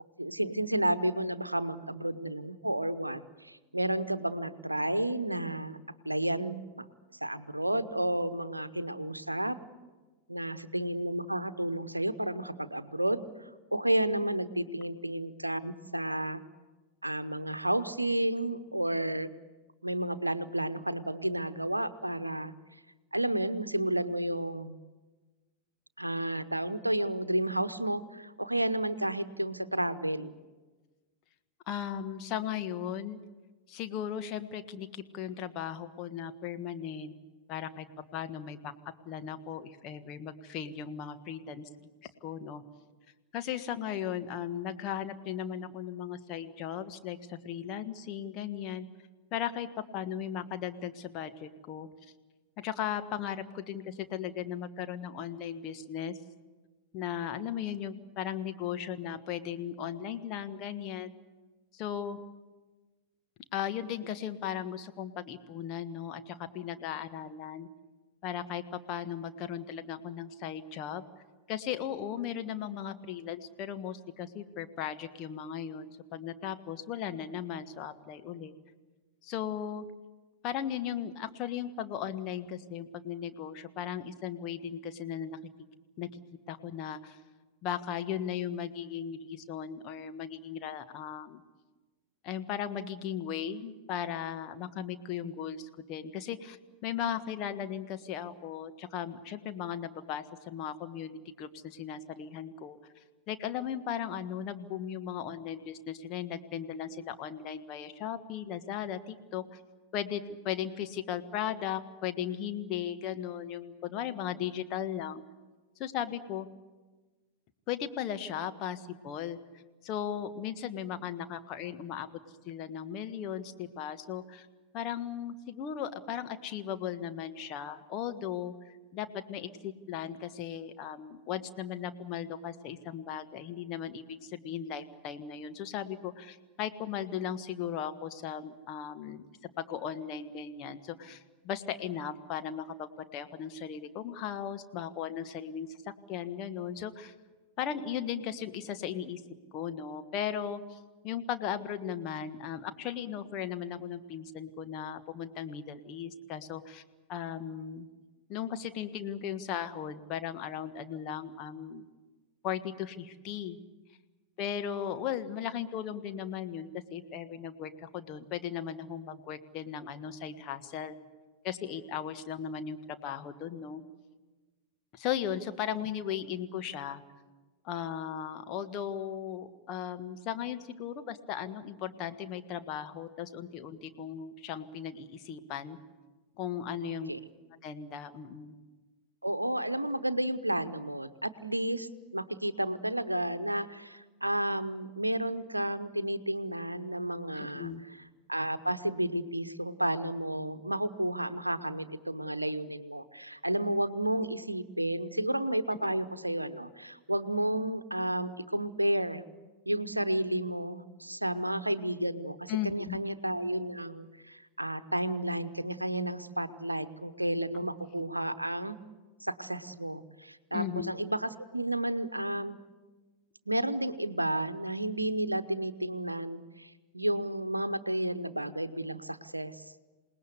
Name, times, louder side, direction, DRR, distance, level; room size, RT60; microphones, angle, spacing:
voice 1, 0.2-5.8 6.0-6.8 7.2-9.6 10.3-16.4 17.0-19.3 19.8-22.5 23.1-24.8 26.0-30.4 186.8-187.2 189.2-197.7 198.3-209.2 209.7-218.8 219.2-222.6 223.5-229.6, right 1 dB, 85° right, 13 dB, 0.9 m, -31 dB
voice 2, 31.7-33.2 33.7-37.1 37.5-37.9 38.1-38.7 39.0-41.9 42.2-42.6 43.3-48.9 49.3-49.7 49.9-51.9 52.6-56.2 56.9-61.1 61.7-62.2 63.5-67.7 68.2-71.1 71.5-78.5 79.2-79.9 80.4-85.4 86.0-86.2 86.5-87.2 87.6-91.4 92.2-96.6 96.8-102.8 103.3-109.6 109.9-115.2 115.8-116.5 117.7-119.4 119.8-122.1 122.4-124.5 124.7-139.2 139.6-145.8 146.1-147.1 147.6-149.2 149.5-156.8 157.1-157.9 158.3-161.9 162.4-163.6 164.4-170.9 171.4-173.8 174.9-177.0 177.6-185.8 186.4-187.1 187.6-188.5 197.4-197.9 205.8-205.9 212.5-213.0 220.5-220.9, left 9 dB, 40° left, 8 dB, 1.5 m, -37 dB
27.5 x 19.0 x 8.2 m, 1.3 s
figure-of-eight pair, 90°, 0 cm